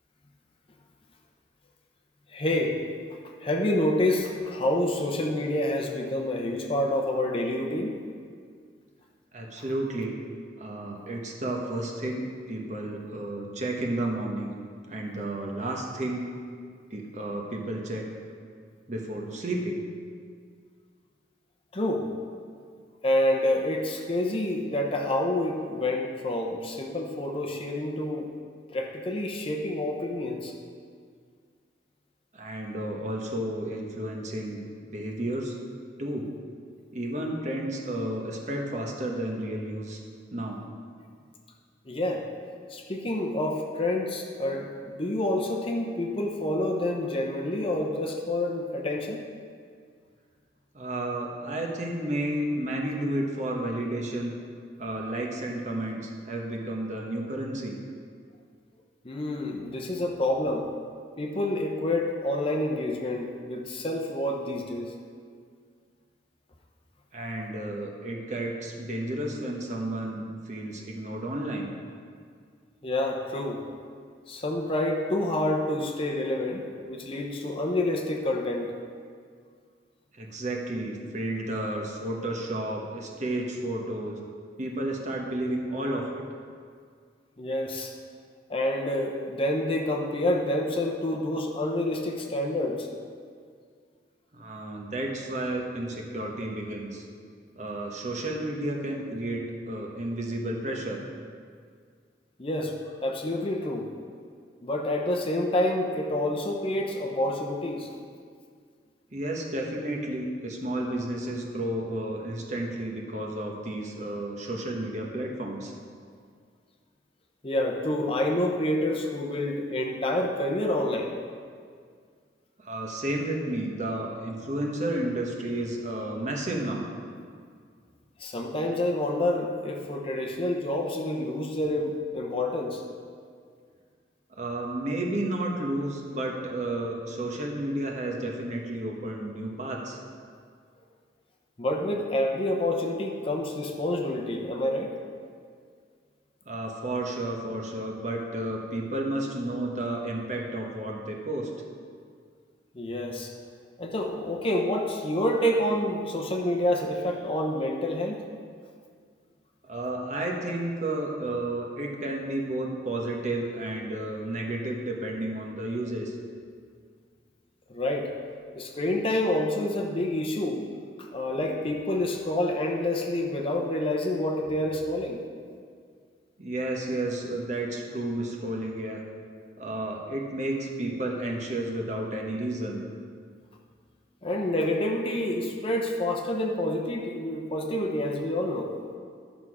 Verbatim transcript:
Hey, have you noticed how social media has become a huge part of our daily routine? Absolutely. Uh, it's the first thing people uh, check in the morning and the last thing pe- uh, people check before sleeping. True. And uh, it's crazy that how it went from simple photo sharing to practically shaping opinions. And uh, also influencing behaviors too. Even trends uh, spread faster than real news now. Yeah. Speaking of trends, uh, do you also think people follow them genuinely or just for an attention? Uh, I think may, many do it for validation. Uh, likes and comments have become the new currency. Hmm, this is a problem. People equate online engagement with self worth these days. And uh, it gets dangerous when someone feels ignored online. Yeah, true. Some try too hard to stay relevant, which leads to unrealistic content. Exactly, filters, Photoshop, stage photos. People start believing all of it. Yes. And uh, then they compare themselves to those unrealistic standards. Uh, that's why insecurity begins. Uh, social media can create uh, invisible pressure. Yes, absolutely true. But at the same time, it also creates opportunities. Yes, definitely. Small businesses grow uh, instantly because of these uh, social media platforms. Yeah, true. I know creators who build entire career online. Uh, same with me. The influencer industry is uh, massive now. Sometimes I wonder if traditional jobs will lose their im- importance. Uh, maybe not lose, but uh, social media has definitely opened new paths. But with every opportunity comes responsibility. Am I right? Uh, for sure, for sure. But uh, people must know the impact of what they post. Yes. And so, okay, what's your take on social media's effect on mental health? Uh, I think uh, uh, it can be both positive and uh, negative depending on the uses. Right. Screen time also is a big issue. Uh, like people scroll endlessly without realizing what they are scrolling. Yes, yes, uh, that's true. Scrolling, yeah. Uh, it makes people anxious without any reason. And negativity spreads faster than positivity, positivity, as we all know.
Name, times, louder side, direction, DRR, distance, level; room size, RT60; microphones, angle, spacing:
voice 1, 2.3-2.8 3.4-8.0 21.7-22.1 23.0-28.3 28.7-30.5 41.9-42.3 42.7-49.2 59.0-60.7 61.2-64.9 72.8-73.6 74.3-78.7 87.4-87.9 88.5-92.9 102.4-103.9 104.6-107.9 117.4-121.1 128.2-132.8 141.6-144.9 152.8-153.3 153.8-158.2 167.7-168.1 168.5-170.6 171.1-175.2 184.2-188.7, left 1 dB, 30° left, 1 dB, 0.8 m, -28 dB
voice 2, 9.3-10.1 10.6-14.5 14.9-16.2 16.9-18.1 18.9-19.8 32.3-35.5 36.0-36.3 36.9-40.0 40.3-40.6 50.7-54.4 54.8-57.8 67.1-71.7 80.1-84.2 84.6-86.2 94.3-97.0 97.5-101.0 109.1-115.7 122.6-126.8 134.3-140.0 146.5-151.5 159.6-166.1 176.4-179.0 179.6-182.8, right 1 dB, 40° right, 0 dB, 1.2 m, -32 dB
11.5 x 6.2 x 4.9 m, 2.1 s
head